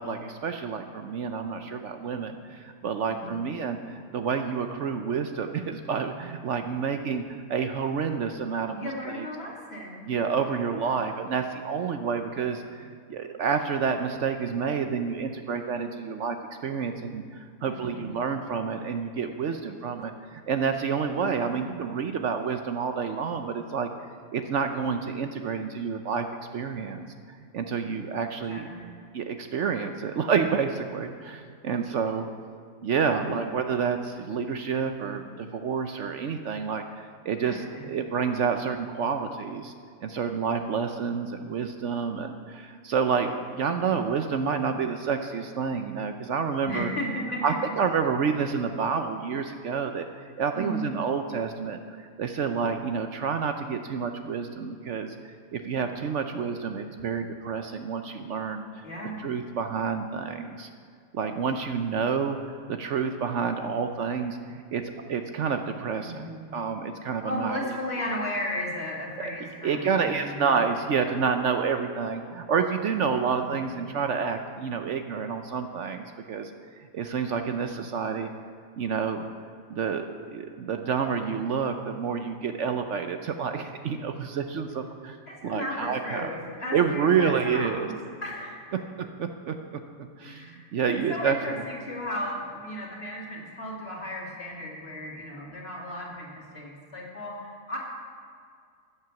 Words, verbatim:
like, especially, like, for men, I'm not sure about women, but, like, for men, the way you accrue wisdom is by, like, making a horrendous amount of You learn mistakes, your lesson. yeah, over your life, and that's the only way because y after that mistake is made, then you integrate that into your life experience, and hopefully you learn from it and you get wisdom from it, and that's the only way. I mean, you can read about wisdom all day long, but it's like it's not going to integrate into your life experience until you actually Exactly. y experience it, like, basically. And so, yeah, like, whether that's leadership or divorce or anything, like, it just it brings out certain qualities and certain life lessons and wisdom, and so, like, y'all know wisdom might not be the sexiest thing, you know, 'cause I remember I think I remember reading this in the Bible years ago that I think it was in the Mhm. Old Testament. They said, like, you know, "Try not to get too much wisdom because if you have too much wisdom, it's very depressing once you learn the Yeah. truth behind things." Like, once you know the truth behind all things, it's it's kind of depressing. Um, it's kind of a Well, nihilistic blissfully unaware is a a phrase It from kinda is nice, yeah, to not know everything, or if you do know a lot of things, then try to act, you know, ignorant on some things because it seems like in this society, you know, the the dumber you look, the more you get elevated to, like, you know, positions of, Isn't like, that the high power. truth? It As weird as it really is. sounds. Yeah, It's you so that's interesting too how, you know, the management's held to a higher standard where, you know, they're not allowed to make mistakes. It's like, well, I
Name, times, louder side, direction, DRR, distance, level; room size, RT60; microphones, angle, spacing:
voice 1, 0.0-8.9 9.2-9.3 10.1-16.4 16.6-23.9 24.3-26.3 26.5-28.7 29.1-32.3 32.8-39.7 40.0-46.9 47.4-50.1 50.4-55.2 55.5-58.8 59.2-60.7 61.1-62.4 62.8-67.6 69.6-76.5 76.9-78.3 78.8-79.3 79.7-80.1 80.3-85.2 85.4-86.3 86.7-87.9 89.0-89.5 90.2-91.4, right 6 dB, 65° right, 6 dB, 0.9 m, -29 dB
voice 2, 3.1-3.6 8.5-10.1 10.5-11.1 17.6-18.1 21.2-21.8 28.4-28.9 33.1-33.5 37.4-37.9 44.5-44.8 46.7-47.6 50.5-51.0 58.8-59.2 66.0-66.5 67.2-70.6 73.2-73.7 85.3-88.8 90.2-97.8, left 1 dB, 45° left, -3 dB, 2.5 m, -35 dB
14.5 x 7.8 x 7.0 m, 2.2 s
omnidirectional pair, 1.5 m